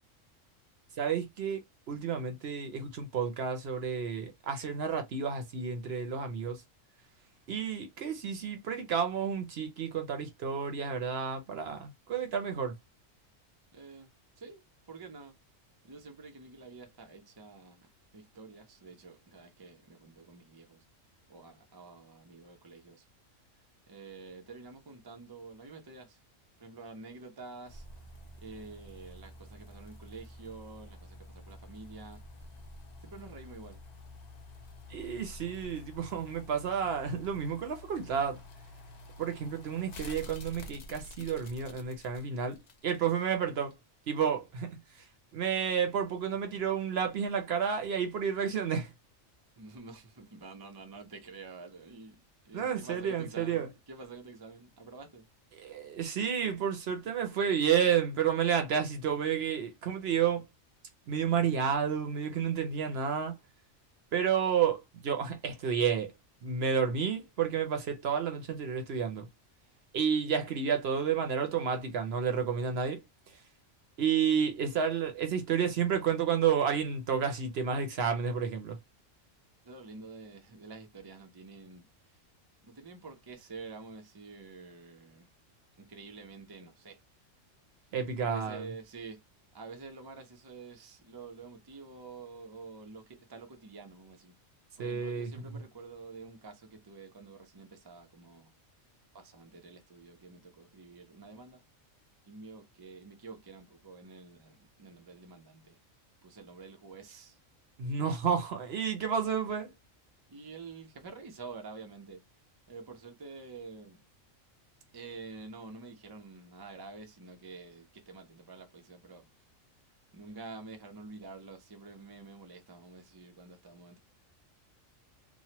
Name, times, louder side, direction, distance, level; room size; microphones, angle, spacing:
voice 1, 1.0-1.6 1.9-6.6 7.5-12.7 34.9-38.4 39.2-43.8 44.1-45.1 45.3-48.9 52.5-53.7 55.5-60.4 61.1-63.4 64.1-66.1 66.4-69.3 69.9-73.4 74.0-78.8 87.9-88.7 94.8-95.3 107.8-109.7, right 7 dB, 60° right, 0.8 m, -31 dB
voice 2, 13.7-14.1 14.4-14.6 14.9-15.3 15.8-20.8 21.3-23.0 23.9-26.2 26.6-32.2 33.0-33.8 49.6-55.2 79.6-82.2 82.6-85.3 85.8-87.0 88.2-89.2 89.5-94.3 94.8-98.5 99.1-101.6 102.3-105.8 106.2-107.4 110.3-112.2 112.7-114.0 114.9-119.3 120.1-124.0, right 4 dB, 35° right, 0.3 m, -48 dB
sound 1, 27.7-43.3 43.7-43.8, left 1 dB, 50° left, 0.5 m, -49 dB
3.1 x 2.1 x 2.8 m
omnidirectional pair, 1.3 m